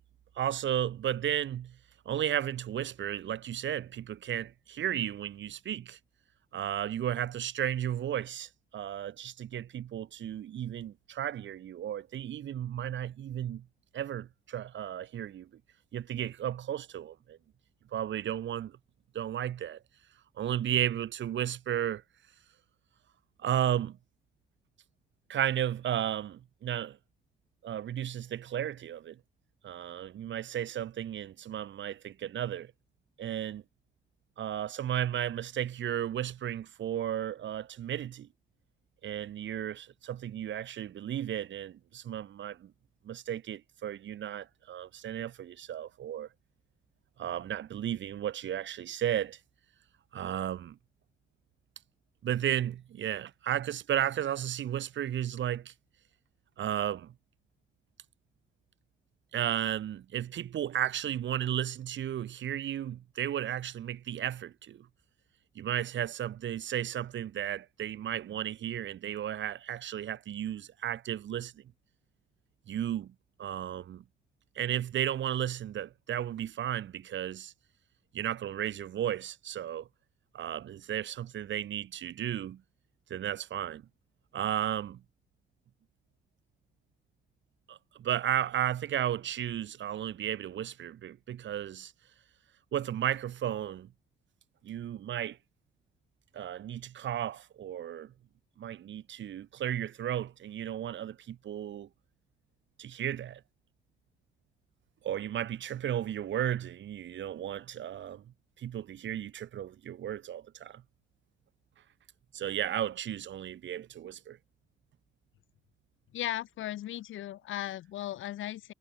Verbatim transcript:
Also, but then only having to whisper, like you said, people can't hear you when you speak. Uh, you're gonna have to strain your voice uh, just to get people to even try to hear you, or they even might not even ever try uh, hear you. But you have to get up close to them, and you probably don't want don't like that. Only be able to whisper, um, kind of um, not uh, reduces the clarity of it. Uh, you might say something and someone might think another. And uh, someone might mistake your whispering for uh, timidity and you're something you actually believe in, and someone might mistake it for you not um, standing up for yourself or um, not believing in what you actually said. Um, but then, yeah, I could, but I could also see whispering is like um, um, if people actually want to listen to you, hear you, they would actually make the effort to. You might have something say something that they might want to hear, and they will ha- actually have to use active listening. You um, and if they don't want to listen, that that would be fine because you're not going to raise your voice. So um, if there's something they need to do, then that's fine. Um, but I, I think I would choose. I'll only be able to whisper be- because with a microphone, you might uh, need to cough or might need to clear your throat, and you don't want other people to hear that. Or you might be tripping over your words, and you, you don't want um, people to hear you tripping over your words all the time. So yeah, I would choose only to be able to whisper. Yeah, of course, me too. Uh, well, as I say.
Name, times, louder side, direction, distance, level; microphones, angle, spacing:
voice 1, 0.4-1.7 2.1-6.0 6.5-13.6 13.9-15.5 15.9-17.4 17.9-18.7 19.1-19.8 20.4-22.0 23.4-24.0 25.3-27.0 27.6-29.2 29.6-32.7 33.2-33.6 34.4-38.3 39.0-42.7 43.1-46.3 47.2-49.4 50.1-50.8 52.2-55.7 56.6-57.1 59.3-64.9 65.6-71.5 72.7-73.1 73.4-74.0 74.6-77.5 78.1-79.9 80.3-82.6 83.1-83.8 84.3-85.0 87.7-91.9 92.7-93.9 94.6-95.4 96.3-98.1 98.6-101.9 102.8-103.4 105.0-108.2 108.6-110.8 112.3-114.4, right 10 dB, 70° right, 5.1 m, -34 dB
voice 2, 116.1-118.7, left 13 dB, 80° left, 5.4 m, -36 dB
cardioid pair, 90°, 20 cm